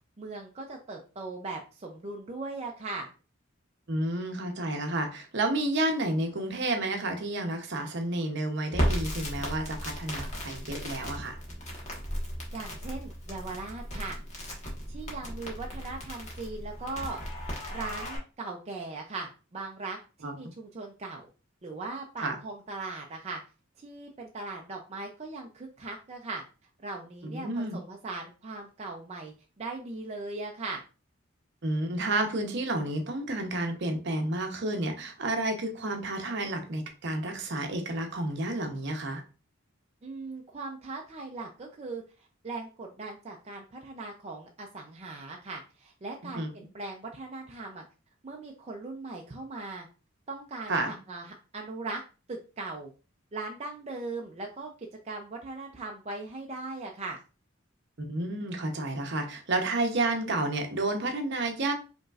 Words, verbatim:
เมืองก็จะเติบโตแบบสมดุลด้วยอะค่ะ อืมเข้าใจแล้วค่ะแล้วมีย่านไหนในกรุงเทพไหมคะที่ยังรักษาเสน่ห์เดิมไว้ได้ดีถึงแม้ว่าจะพัฒนาไปเยอะแล้วอะค่ะอย่างเช่นเยาวราชค่ะที่ยังมีวัฒนธรรมจีนแล้วก็ร้านเก่าแก่อะค่ะบางรักอ๋อที่มีชุมชนเก่าหรือว่าปากคลองค่ะตลาดอะค่ะที่เป็นตลาดดอกไม้ก็ยังคึกคักอะค่ะเหล่านี้อืเนี่ยผม สมผสานความเก่าใหม่ได้ดีเลยอะค่ะ อืมถ้าพื้นที่เหล่านี้ต้องการการเปลี่ยนแปลงมากขึ้นเนี่ยอะไรคือความท้าทายหลักในการรักษาเอกลักษณ์ของย่านเหล่านี้อะคะอืมความท้าทายหลักก็คือแรงกดดันจากการพัฒนาของอสังหาค่ะและการอือฮึเปลี่ยนแปลงวัฒนธรรมอะเมื่อมีคนรุ่นใหม่เข้ามาต้องการค่ะทำอ่าอนุรักษ์ตึกเก่าร้านดั้งเดิมแล้วก็กิจกรรมวัฒนธรรมไว้ให้ได้อะค่ะ อืมเข้าใจแล้วค่ะแล้วถ้าย่านเก่าเนี่ยโดนพัฒนายาก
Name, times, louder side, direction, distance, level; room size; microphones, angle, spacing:
voice 1, 0.2-3.1 12.5-14.2 14.9-17.2 17.7-21.3 21.6-23.4 23.8-26.4 26.8-30.8 40.0-42.0 42.4-47.8 48.2-49.9 50.3-51.3 51.5-52.0 52.3-52.9 53.3-57.2, right 3 dB, 30° right, 0.5 m, -39 dB
voice 2, 3.9-11.4 20.2-20.3 22.2-22.4 27.2-27.8 31.6-39.2 46.2-46.5 50.7-51.0 58.0-61.7, right 2 dB, 60° right, 0.8 m, -30 dB
Crackle, 8.7-18.2, equal, 35° left, 1.3 m, -35 dB
5.1 x 3.1 x 2.4 m
head